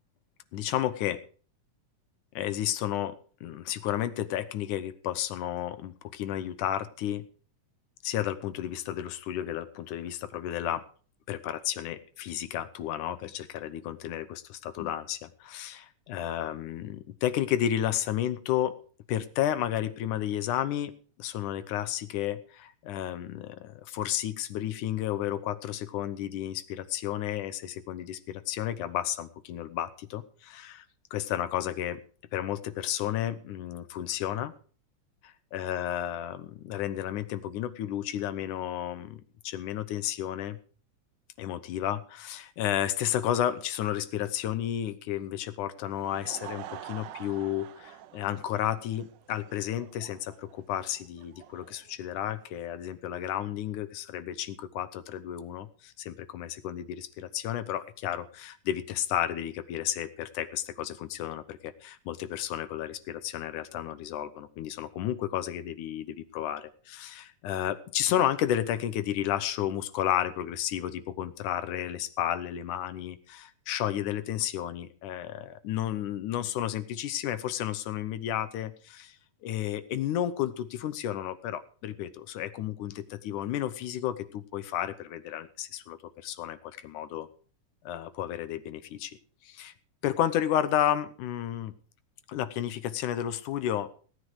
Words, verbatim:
Diciamo che esistono, mhmm, sicuramente tecniche che possono un pochino aiutarti, sia dal punto di vista dello studio che dal punto di vista proprio della preparazione fisica tua, no, per cercare di contenere questo stato d'ansia. Ehm, tecniche di rilassamento per te, magari prima degli esami, sono le classiche, ehm, four six breathing, ovvero quattro secondi di inspirazione e sei secondi di espirazione, che abbassa un pochino il battito. Questa è una cosa che per molte persone, mhmm, funziona, ehm, rende la mente un pochino più lucida, meno mhmm, c'è meno tensione emotiva. Ehm, stessa cosa, ci sono respirazioni che invece portano a essere un pochino più, ehm, ancorati al presente senza preoccuparsi di di quello che succederà, che è ad esempio la grounding, che sarebbe cinque, quattro, tre, due, uno, sempre come secondi di respirazione, però è chiaro, devi testare, devi capire se per te queste cose funzionano, perché molte persone con la respirazione in realtà non risolvono, quindi sono comunque cose che devi devi provare. Ehm, ci sono anche delle tecniche di rilascio muscolare progressivo, tipo contrarre le spalle, le mani, scioglie delle tensioni. Ehm, non non sono semplicissime, forse non sono immediate, e e non con tutti funzionano, però ripeto, so è comunque un tentativo almeno fisico che tu puoi fare per vedere anche se sulla tua persona in qualche modo, ehm, può avere dei benefici. Per quanto riguarda, mhmm, la pianificazione dello studio,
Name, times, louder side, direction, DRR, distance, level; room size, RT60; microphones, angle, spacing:
voice 1, 0.5-1.2 2.4-3.1 3.4-7.2 8.0-10.8 11.3-18.8 19.1-20.9 21.2-30.9 31.1-32.0 32.3-34.5 35.2-40.6 41.4-79.2 79.4-87.3 87.8-89.2 89.4-89.7 90.0-91.7 92.3-93.9, left 11 dB, 80° left, 13 dB, 2.4 m, -32 dB
Laughter / Crowd, 45.8-52.7, right 11 dB, 85° right, 2.4 m, -47 dB
17.5 x 9.9 x 4.9 m, 0.41 s
omnidirectional pair, 3.7 m